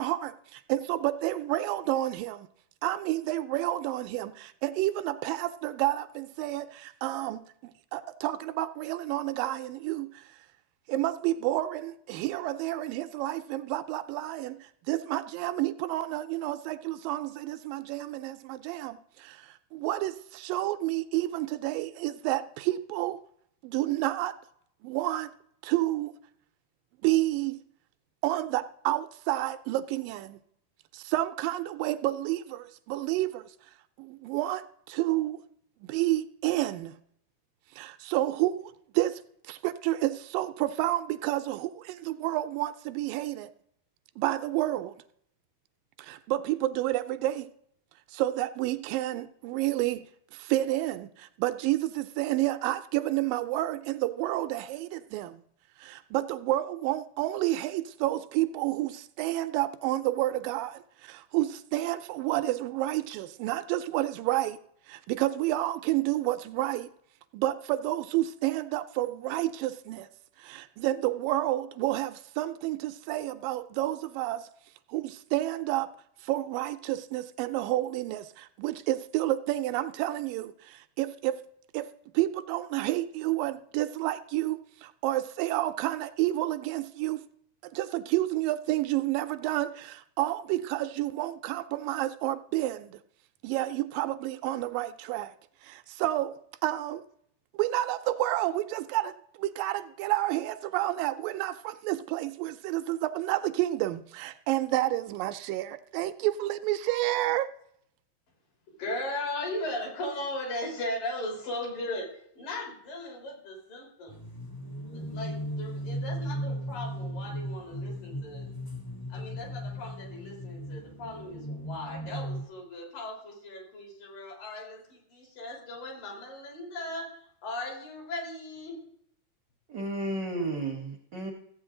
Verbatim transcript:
heart. And so, but they railed on him. I mean, they railed on him. And even a pastor got up and said, um, uh, talking about railing on the guy, and you, it must be boring here or there in his life and blah, blah, blah. And this my jam. And he put on a, you know, a secular song and say, this is my jam and that's my jam. What it showed me even today is that people do not want to be on the outside looking in. Some kind of way believers, believers want to be in. So who, this scripture is so profound because who in the world wants to be hated by the world? But people do it every day so that we can really fit in. But Jesus is saying here, I've given them my word, and the world hated them. But the world won't only hates those people who stand up on the word of God, who stand for what is righteous, not just what is right, because we all can do what's right, but for those who stand up for righteousness, then the world will have something to say about those of us who stand up for righteousness and holiness, which is still a thing. And I'm telling you, if if if people don't hate you or dislike you or say all kind of evil against you, just accusing you of things you've never done, all because you won't compromise or bend, yeah, you probably on the right track. So um, we're not of the world. We just gotta we gotta get our heads around that. We're not from this place. We're citizens of another kingdom, and that is my share. Thank you for letting me share. Girl, you better come over that shit. That was so good. Not dealing with the symptoms. Like, the, that's not the problem why they want to listen to. I mean, that's not the problem that they're listening to. The problem is why. That was so good. Powerful share, Queen Sherelle. All right, let's keep these shares going. Mama Linda, are you ready? Mm, mm.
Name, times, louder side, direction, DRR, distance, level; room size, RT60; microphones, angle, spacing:
voice 1, 0.0-2.5 2.8-10.4 10.9-23.2 23.6-24.3 24.8-25.3 25.6-26.1 27.0-27.6 28.2-30.4 30.9-33.5 34.0-35.4 35.8-36.9 37.8-39.2 39.5-43.5 44.2-44.9 46.0-47.5 48.1-50.1 50.3-55.4 55.8-64.6 64.9-66.9 67.3-70.1 70.4-74.5 74.9-75.9 76.2-81.4 81.7-81.9 82.1-87.2 87.7-93.0 93.4-95.3 95.6-97.0 97.5-107.5, right 15 dB, 80° right, 12 dB, 2.1 m, -30 dB
voice 2, 108.8-112.1 112.4-114.2 114.9-118.5 119.1-127.1 127.4-128.8, left 1 dB, 70° left, 0 dB, 4.9 m, -37 dB
sound 1, 114.1-122.4, equal, 15° left, 0.8 m, -37 dB
voice 3, 129.7-131.3, right 2 dB, 65° right, 2 dB, 1.1 m, -33 dB
15.0 x 8.5 x 3.8 m, 0.69 s
omnidirectional pair, 4.1 m